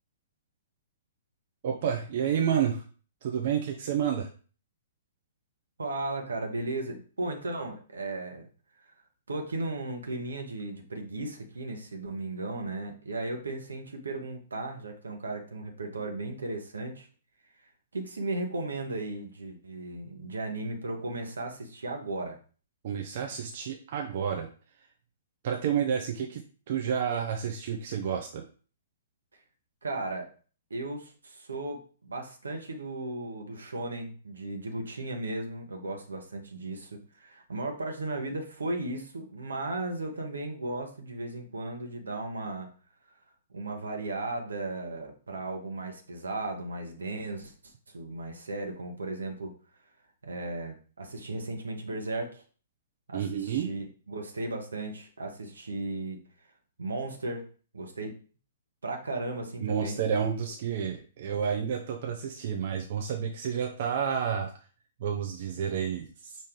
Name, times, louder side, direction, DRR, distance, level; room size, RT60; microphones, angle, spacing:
voice 1, 1.6-2.8 3.2-4.3 22.8-24.5 25.4-26.4 26.7-28.4 53.1-53.7 59.6-64.5 65.0-66.4, right 8 dB, 55° right, 2 dB, 0.6 m, -30 dB
voice 2, 5.8-8.5 8.8-8.9 9.3-17.1 17.9-22.4 29.8-30.3 30.7-42.7 43.5-49.5 50.2-52.4 53.1-56.2 56.8-57.5 57.7-58.2 58.8-60.0, right 2 dB, 80° right, 3 dB, 1.1 m, -36 dB
5.1 x 2.7 x 3.7 m, 0.39 s
figure-of-eight pair, 120°, 0 cm